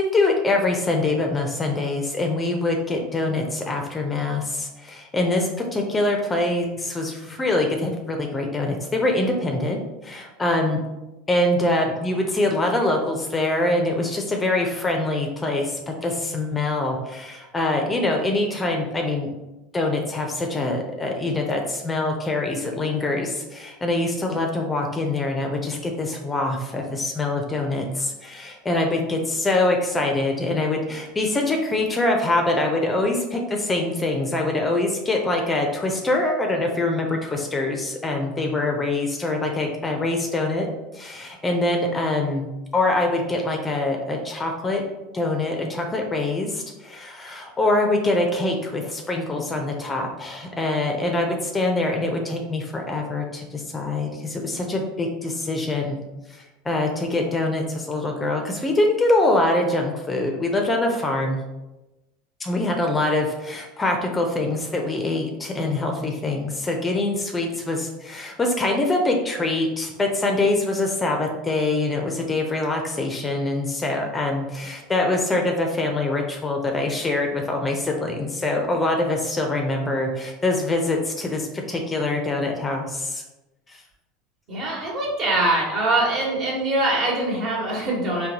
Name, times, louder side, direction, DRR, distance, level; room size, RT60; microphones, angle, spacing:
voice 1, 0.0-10.8 11.3-19.3 19.7-40.7 40.9-42.5 42.7-44.8 45.1-56.0 56.3-61.4 62.4-83.2 83.7-83.8, left 2 dB, 20° left, 2 dB, 0.5 m, -24 dB
voice 2, 84.5-88.3, right 2 dB, 50° right, -3 dB, 1.3 m, -23 dB
3.8 x 2.2 x 2.8 m, 1.0 s
hypercardioid pair, 85°, 0 cm